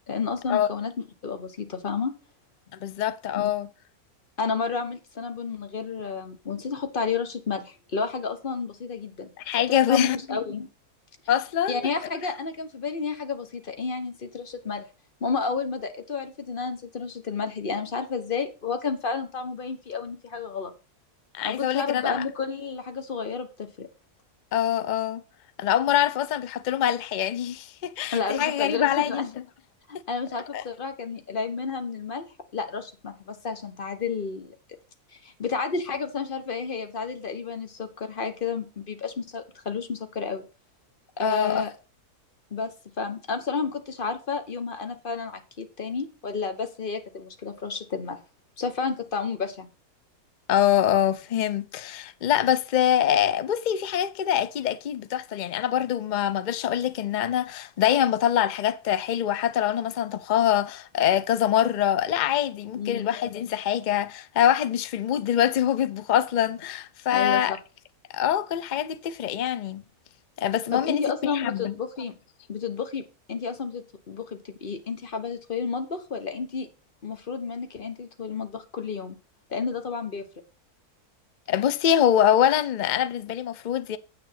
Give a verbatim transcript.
لان اصلا اه المكونات مش بتبقى بسيطه، فاهمه. بالظبط اه. انا مره عملت سينابون من غير، ونسيت احط عليه رشه ملح، اللي هو حاجه اصلا بسيطه جدا، حاجة طلع طعمه وحش قوي. اصلا. يعني هي حاجه انا كان في بالي ان هي حاجه بسيطه، ايه يعني نسيت رشه ملح. ماما اول ما دقته عرفت ان انا نسيت رشه الملح دي، انا مش عارفه ازاي، وهو كان فعلا طعمه باين فيه قوي ان في حاجه غلط. انا ما عايزة كنتش اقولك ان اعرف بقى ان انا كل حاجه صغيره بتفرق. اه اه انا اول مرة اعرف اصلا بيتحط له ملح يعني. لا دي حاجة بحط عليه غريبة رشه عليا جدا. ملح. انا مش عارفه بصراحه كان العيب منها من الملح، لا رشه ملح بس عشان تعادل، بتعادل حاجه، بس انا مش عارفه ايه هي، بتعادل تقريبا السكر، حاجه كده ما بيبقاش مسك... بتخلوش مسكر قوي. اه اه آه. بس فانا بصراحه ما كنتش عارفه يومها انا فعلا عكيت تاني ولا بس هي كانت المشكله في رشه الملح، بس هو فعلا كان طعمه بشع. اه اه فهمت. لا بس آه، بصي في حاجات كده اكيد اكيد بتحصل يعني. انا برضو ما ما اقدرش اقول لك ان انا دايما بطلع الحاجات حلوه، حتى لو انا مثلا طبخاها آه، كذا مره. لا عادي، ممكن مم. الواحد ينسى حاجه، آه، واحد مش في المود دلوقتي وهو بيطبخ اصلا. ف ايوه صح. اه كل الحاجات دي بتفرق يعني. آه، بس طب المهم ان انتي انت تكوني اصلا حابه. بتطبخي بتطبخي انتي اصلا بتطبخي بتبقي انتي حابه تدخلي المطبخ، ولا انتي المفروض منك ان انتي تدخلي المطبخ كل يوم؟ لان ده طبعا بيفرق. بصي هو اولا انا بالنسبه لي مفروض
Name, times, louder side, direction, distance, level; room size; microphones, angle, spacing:
voice 1, 0.0-2.1 3.3-3.5 4.4-9.3 9.7-10.7 11.7-14.9 15.2-20.7 21.4-23.9 28.1-29.3 29.9-32.2 32.5-34.5 35.2-40.4 41.2-41.7 42.5-48.2 48.6-49.7 62.7-63.2 67.1-67.4 70.7-72.1 72.5-76.7 77.0-79.2 79.5-80.2, left 5 dB, 35° left, 1.4 m, -31 dB
voice 2, 2.7-3.7 9.4-10.2 11.3-11.8 21.3-22.2 24.5-25.2 25.6-29.4 30.5-30.6 41.2-41.6 50.5-67.6 68.1-69.8 70.4-71.7 81.5-84.0, left 10 dB, 60° left, 0.5 m, -24 dB
8.4 x 6.6 x 5.7 m
omnidirectional pair, 1.6 m